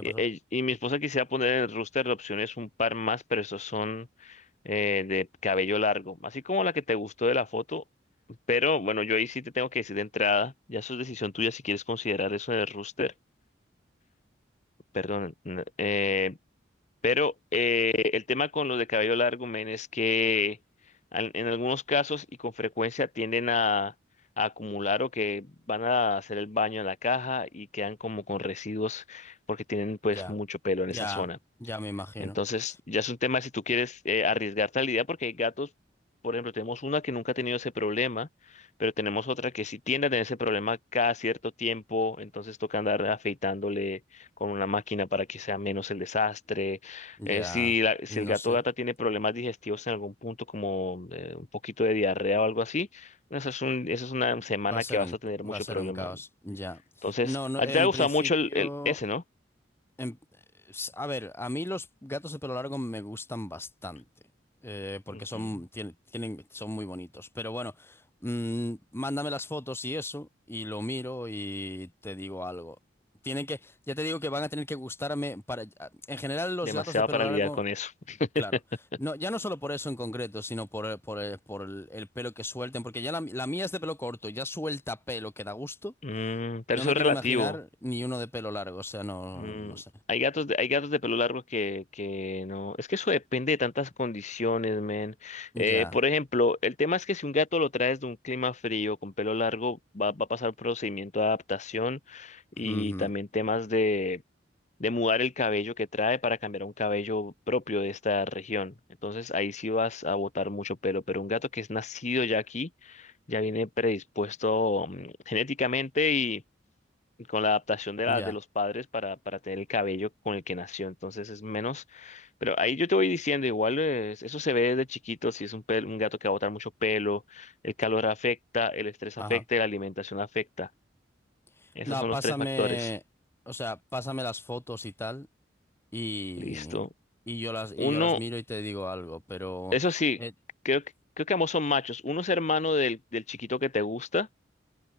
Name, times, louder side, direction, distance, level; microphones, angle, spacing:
voice 1, 0.0-7.8 8.5-13.1 14.9-16.4 17.0-20.6 21.1-23.9 24.4-31.4 32.2-35.7 36.2-38.3 38.5-56.1 57.0-59.2 65.1-65.5 76.6-78.4 86.0-87.6 89.3-89.8 90.1-104.2 104.8-108.7 109.0-116.4 117.3-130.7 131.7-132.9 136.4-136.9 137.8-138.2 139.7-140.2 140.6-140.8 141.2-144.3, left 3 dB, 40° left, 0.9 m, -29 dB
voice 2, 30.9-31.3 31.6-32.4 47.2-47.7 48.1-48.6 54.7-55.1 55.4-56.8 57.2-59.0 60.0-60.2 60.6-64.0 64.6-72.8 73.2-77.6 78.4-78.6 79.0-85.9 86.7-89.9 95.5-96.0 102.6-103.1 118.1-118.3 129.2-129.4 131.6-133.0 133.5-135.3 135.9-136.8 137.3-139.7 140.2-140.3, left 1 dB, 15° left, 1.5 m, -35 dB
head